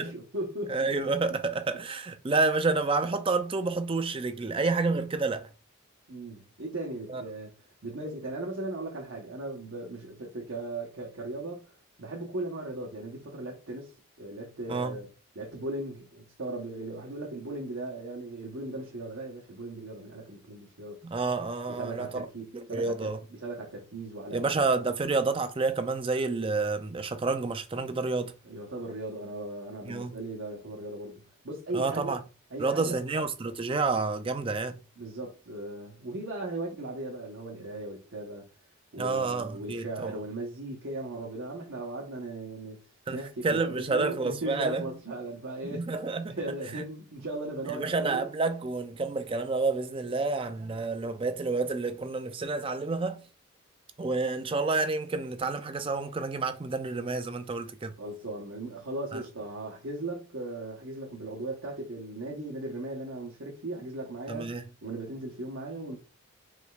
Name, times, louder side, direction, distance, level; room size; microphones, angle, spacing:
voice 1, 0.0-0.8 6.1-15.1 15.3-21.0 21.7-24.6 28.4-32.2 32.5-33.0 35.0-38.5 38.9-42.8 43.1-45.9 46.3-48.3 58.0-64.5 64.8-66.0, right 2 dB, 70° right, 1.0 m, -38 dB
voice 2, 0.7-5.5 7.1-7.2 14.7-15.0 21.0-22.3 22.5-23.2 24.3-28.3 29.9-30.2 31.7-32.2 32.6-34.8 39.0-40.2 43.1-43.2 43.4-44.8 45.6-46.3 47.7-53.2 54.0-57.9 59.1-59.2 64.3-64.6, right 3 dB, 25° right, 0.4 m, -29 dB
5.0 x 3.3 x 2.4 m
head